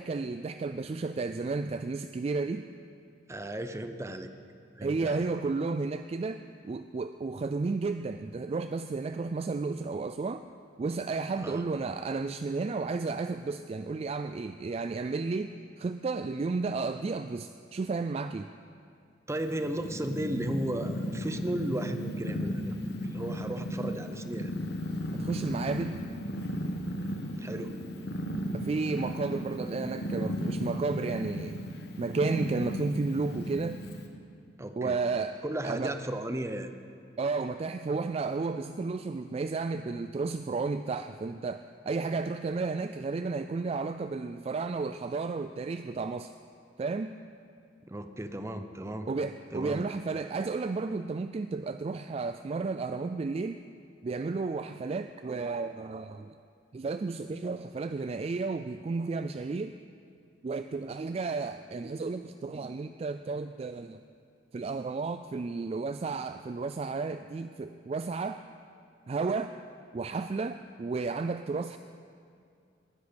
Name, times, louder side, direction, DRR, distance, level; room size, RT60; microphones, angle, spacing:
voice 1, 0.0-2.7 4.8-10.4 10.8-18.5 25.1-26.0 28.5-31.6 32.0-33.8 34.8-35.4 35.6-36.0 37.2-46.3 46.8-47.1 49.1-53.6 54.0-56.3 56.7-59.7 60.4-64.0 64.5-68.4 69.1-69.6 69.9-71.8, right 4 dB, 35° right, 10 dB, 0.3 m, -32 dB
voice 2, 3.3-4.3 4.8-5.2 11.4-11.6 19.3-22.7 23.0-24.5 27.4-27.8 34.6-35.0 35.4-36.7 47.9-49.1 49.5-49.9, right 1 dB, 15° right, 8 dB, 0.7 m, -35 dB
Purr, 19.3-34.1, equal, 65° left, 1.3 m, -35 dB
19.5 x 10.5 x 5.2 m, 2.4 s
head